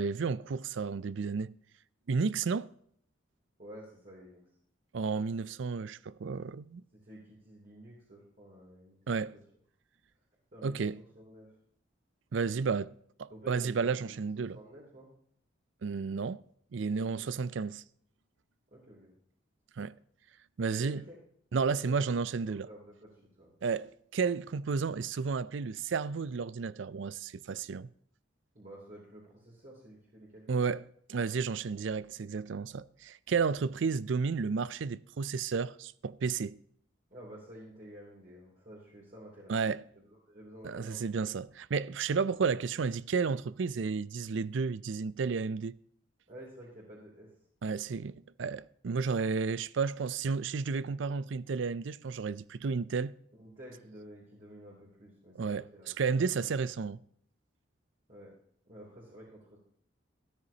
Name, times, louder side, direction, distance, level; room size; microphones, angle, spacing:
voice 1, 0.0-1.5 2.1-2.7 4.9-6.8 9.1-9.3 10.6-11.0 12.3-12.9 13.2-14.6 15.8-16.4 16.7-17.8 19.8-20.0 20.6-21.0 21.5-22.7 23.6-27.9 30.5-30.8 31.1-36.6 39.5-39.8 40.6-45.8 47.6-53.1 55.4-55.7 56.0-57.0, right 5 dB, 70° right, 0.4 m, -32 dB
voice 2, 3.6-4.4 7.0-9.0 9.3-9.4 10.5-11.5 13.3-14.2 14.5-15.1 17.0-17.4 18.7-19.1 20.6-21.2 21.6-22.1 22.4-23.5 28.5-30.7 31.4-31.7 37.1-39.5 40.0-41.2 46.3-47.3 47.7-48.0 53.3-56.9 58.1-58.3 58.7-59.6, equal, 45° right, 3.0 m, -51 dB
13.5 x 12.5 x 2.8 m
head